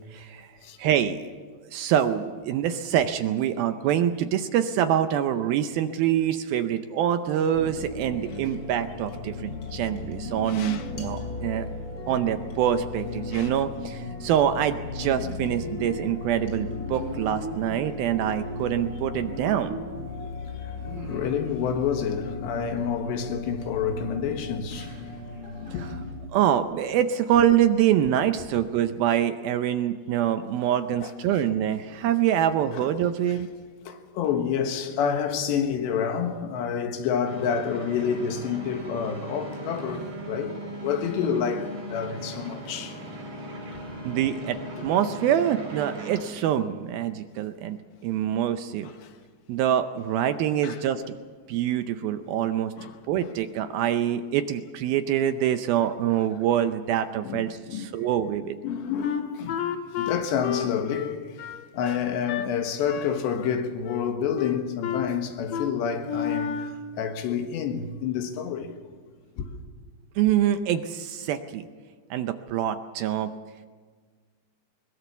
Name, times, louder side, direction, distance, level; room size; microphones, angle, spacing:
voice 1, 0.1-0.5 0.8-1.2 1.7-11.7 12.1-19.8 26.3-33.5 44.0-44.6 44.8-48.9 49.5-51.0 51.5-52.7 53.1-58.6 70.2-71.7 72.1-73.3, right 10 dB, 75° right, 2.3 m, -25 dB
sound 1, 7.5-26.1, left 2 dB, 20° left, 5.4 m, -36 dB
voice 2, 10.5-10.9 13.3-13.5 20.5-20.8 21.1-24.9 25.7-25.9 28.5-28.6 31.0-31.1 32.7-32.9 33.3-33.4 33.9-43.0 44.8-44.9 48.8-49.1 50.6-50.8 52.8-53.3 57.2-58.0 58.6-59.6 59.9-68.7 69.4-69.5, left 7 dB, 85° left, 3.7 m, -29 dB
sound 2, 37.3-46.2, right 1 dB, 55° right, 8.4 m, -38 dB
Wind instrument woodwind instrument, 59.0-62.5 62.9-63.2 63.4-64.1 64.4-65.1 65.5-65.7 66.1-66.8, left 9 dB, 60° left, 2.8 m, -31 dB
22.0 x 21.5 x 7.0 m
omnidirectional pair, 4.9 m